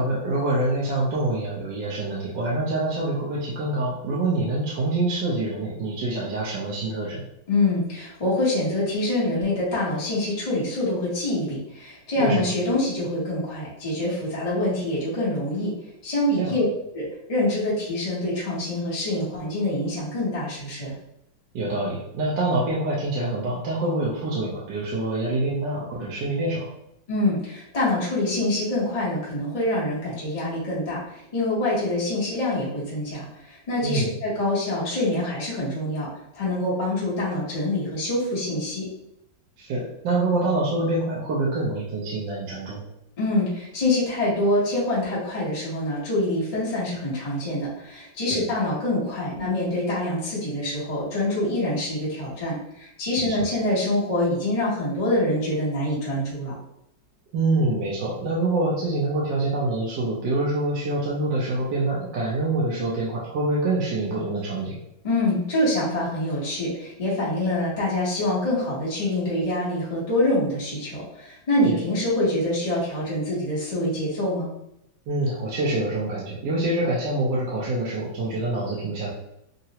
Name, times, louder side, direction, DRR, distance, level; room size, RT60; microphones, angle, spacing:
voice 1, 0.0-7.2 12.2-12.5 16.4-16.6 21.5-26.7 33.8-34.1 39.6-42.8 48.3-48.4 53.2-53.4 57.3-64.7 71.6-71.8 75.1-79.1, right 2 dB, 75° right, -6 dB, 1.3 m, -26 dB
voice 2, 7.5-15.7 16.0-16.6 16.9-20.9 27.1-33.2 33.7-36.1 36.3-38.9 43.2-56.5 65.0-74.5, left 1 dB, 30° left, -8 dB, 0.7 m, -25 dB
3.7 x 2.1 x 2.8 m, 0.80 s
omnidirectional pair, 2.1 m